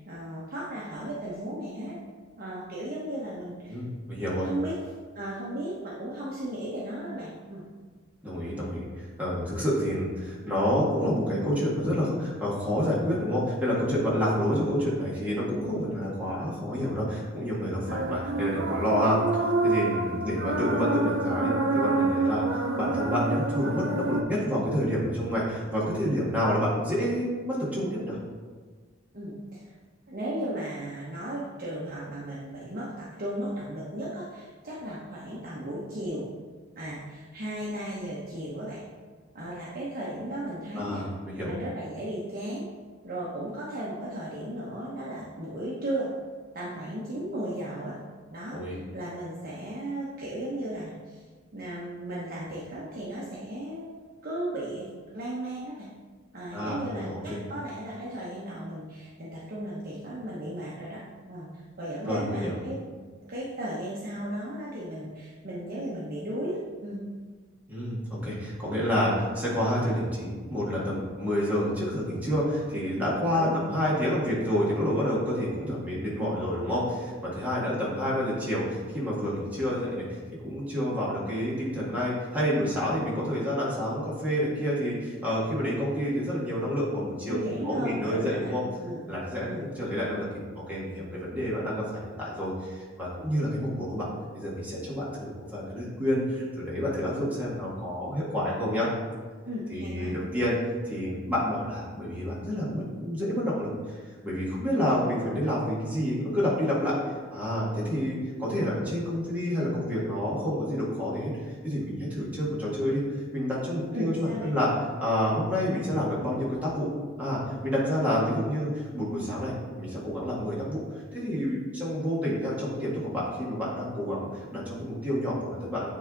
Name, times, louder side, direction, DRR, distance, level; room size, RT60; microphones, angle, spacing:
voice 1, 0.0-2.0 2.4-3.8 4.4-4.7 5.1-7.7 20.2-20.3 29.1-29.7 30.1-36.3 36.7-38.8 39.3-41.1 41.4-42.7 43.0-46.1 46.5-47.9 48.3-51.2 51.5-53.9 54.2-54.9 55.1-55.9 56.3-61.0 61.3-61.5 61.8-67.0 73.3-73.9 77.6-77.8 87.1-88.5 88.8-89.0 89.4-89.7 99.5-100.1 113.9-114.6, right 1 dB, 45° right, -7 dB, 1.0 m, -35 dB
voice 2, 3.7-4.5 8.2-28.2 40.8-41.5 48.5-48.8 56.5-57.4 62.0-62.5 67.7-80.2 80.4-87.4 87.6-88.6 89.1-90.3 90.7-94.1 94.3-98.9 99.7-100.6 100.9-103.7 104.2-106.9 107.3-111.3 111.6-113.0 113.3-114.7 115.0-116.9 117.2-120.8 121.1-125.9, equal, 10° right, -7 dB, 1.9 m, -29 dB
sound 1, 17.9-24.2, right 2 dB, 70° right, 0.6 m, -27 dB
9.3 x 3.4 x 3.8 m, 1.5 s
head